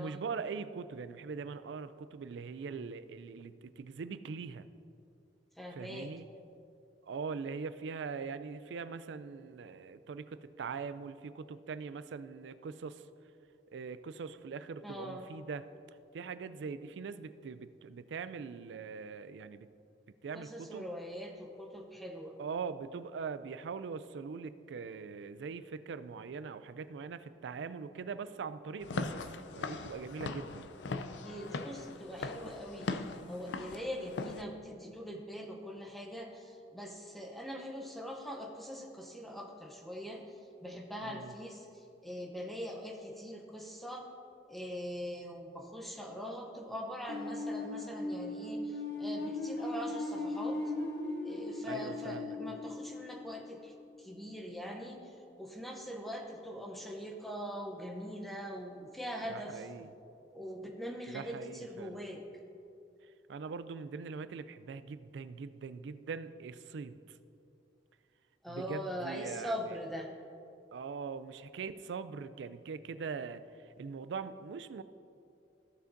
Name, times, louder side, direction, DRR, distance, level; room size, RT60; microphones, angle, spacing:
voice 1, 0.0-4.7 5.7-6.2 7.1-13.0 13.7-15.6 16.1-19.7 20.2-20.8 22.4-29.3 29.6-30.7 41.0-41.3 51.6-52.4 59.3-59.9 61.1-62.0 63.3-67.0 68.5-69.8 70.7-74.8, right 5 dB, 80° right, 13 dB, 0.4 m, -42 dB
voice 2, 5.6-6.1 14.8-15.3 20.3-22.4 31.2-32.9 33.3-44.1 44.4-50.6 51.2-59.9 60.3-62.3 68.4-70.1, equal, ahead, 1 dB, 0.7 m, -42 dB
Walk footsteps / Siren, 28.8-34.4, left 3 dB, 85° left, 0.4 m, -40 dB
sound 1, 47.1-54.0, left 2 dB, 70° left, 0.9 m, -38 dB
15.0 x 6.9 x 2.6 m, 2.6 s
head